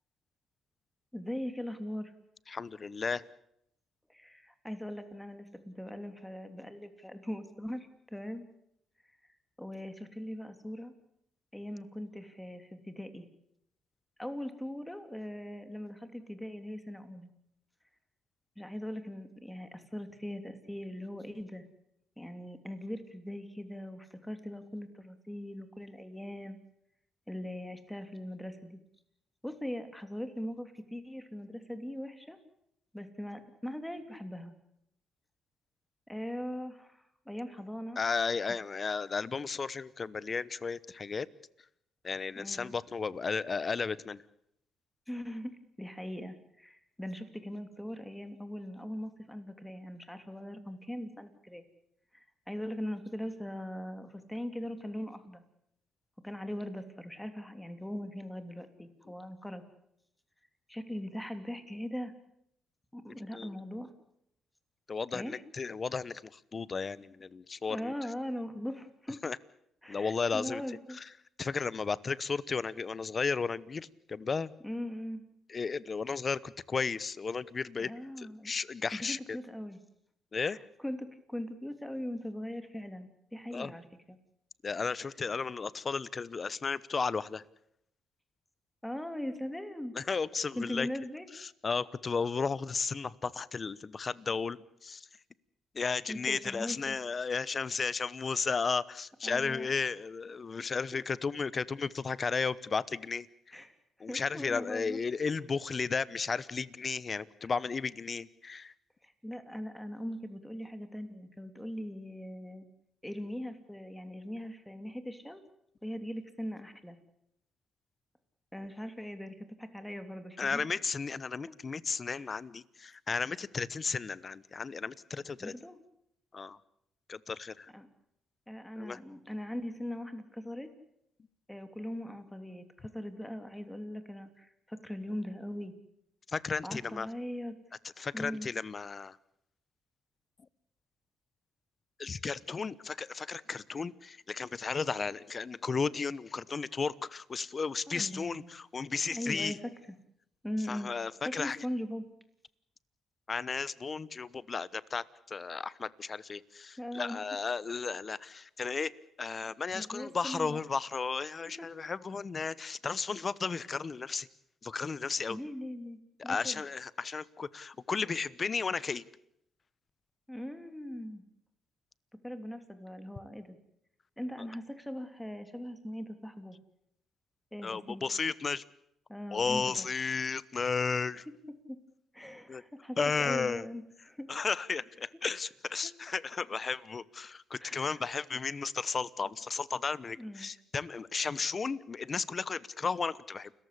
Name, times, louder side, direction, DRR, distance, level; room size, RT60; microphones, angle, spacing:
voice 1, 1.1-2.1 4.1-8.4 9.6-10.9 11.5-13.3 14.2-17.3 18.6-21.6 22.2-26.6 27.3-28.8 29.4-32.4 32.9-34.5 36.1-37.0 37.2-38.0 42.3-42.7 45.1-45.5 45.8-51.6 52.1-55.4 56.2-59.6 60.7-62.1 62.9-63.9 65.1-65.4 67.7-69.2 69.8-71.0 74.6-75.2 77.8-78.5 79.0-79.8 80.3-83.8 88.8-90.0 90.5-91.3 96.1-97.0 99.2-99.7 103.5-103.7 104.1-105.0 107.4-107.5 109.0-112.7 113.0-115.4 115.8-117.0 118.5-120.6 122.0-122.3 125.4-125.8 127.7-127.9 128.5-130.7 131.5-135.7 136.6-137.6 138.1-138.5 147.9-148.5 149.1-149.7 150.4-152.1 156.8-157.2 159.7-160.6 161.4-161.7 165.3-166.6 170.3-171.2 172.2-173.6 174.2-176.6 177.5-178.0 179.1-179.9 181.7-181.8 182.1-184.3 187.6-188.0 190.2-190.5, left 1 dB, 5° left, 9 dB, 3.1 m, -40 dB
voice 2, 2.5-3.2 38.0-41.3 42.0-44.2 63.3-63.5 64.9-66.2 66.5-67.9 69.2-69.4 69.9-70.6 70.9-71.0 71.4-74.5 75.5-77.9 78.2-79.4 80.3-80.6 83.5-83.7 84.6-87.4 90.0-90.9 91.4-95.1 95.7-103.6 104.0-108.7 120.4-125.5 126.3-126.6 127.1-127.7 128.8-129.0 136.3-137.1 138.0-139.2 142.0-149.6 150.7-151.6 153.3-158.9 159.2-164.3 164.6-165.4 166.2-169.0 177.6-178.6 179.3-181.2 182.5-182.6 183.0-183.7 184.3-193.5, left 5 dB, 35° left, 20 dB, 1.0 m, -34 dB
29.5 x 14.5 x 8.5 m, 0.75 s
cardioid pair, 90°, 0 cm